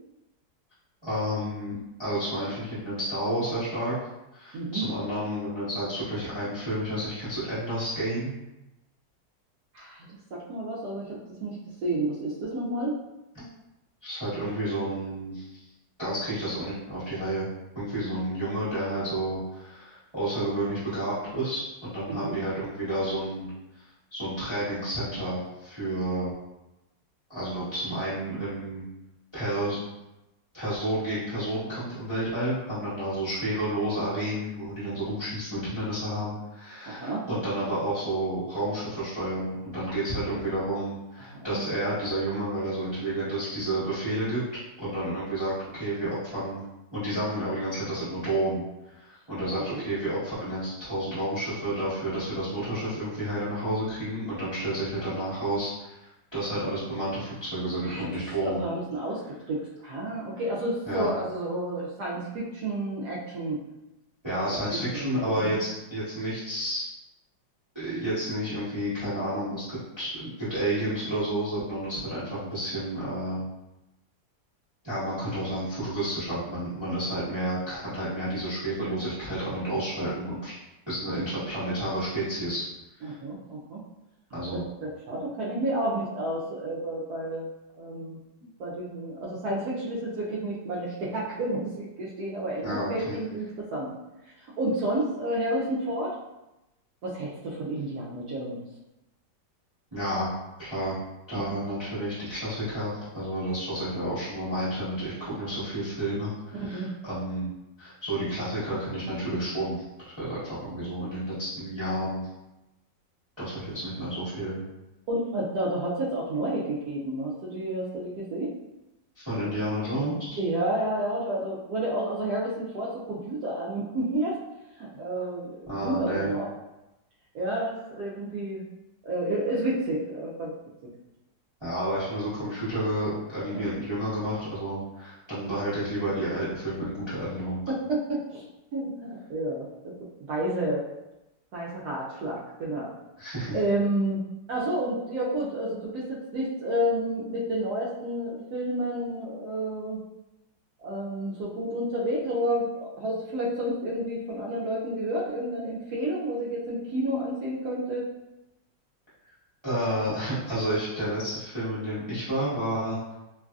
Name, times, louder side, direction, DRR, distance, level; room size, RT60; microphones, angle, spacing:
voice 1, 1.0-4.0 4.3-8.3 9.8-9.9 13.3-13.4 14.0-15.5 16.0-17.5 17.7-23.5 24.1-26.3 27.3-28.8 29.3-29.8 30.5-44.4 44.8-46.6 46.9-48.6 48.9-56.0 56.3-58.6 60.9-61.1 64.2-66.9 67.7-73.4 74.8-80.5 80.9-82.6 83.0-83.2 84.3-84.6 92.6-93.2 99.9-100.3 100.6-100.9 101.3-107.5 107.8-112.2 113.4-114.6 119.1-120.2 125.7-126.3 131.6-137.6 143.2-143.6 159.6-163.1, right 1 dB, 20° right, -14 dB, 0.9 m, -30 dB
voice 2, 4.5-4.8 9.7-11.6 11.8-13.0 22.1-22.3 36.8-37.2 41.2-41.6 49.5-49.8 57.8-63.6 64.7-65.0 65.4-65.6 81.1-81.2 83.0-83.8 84.8-87.5 87.8-88.2 88.6-93.9 94.6-96.2 97.0-98.6 106.5-106.9 115.1-118.5 119.4-119.5 120.4-124.4 124.8-126.5 127.3-128.6 129.0-130.5 137.7-138.5 138.7-140.9 141.5-142.9 143.5-144.2 144.5-150.0 150.8-158.1, right 1 dB, 70° right, -5 dB, 0.9 m, -30 dB
3.1 x 2.4 x 2.3 m, 0.95 s
omnidirectional pair, 2.0 m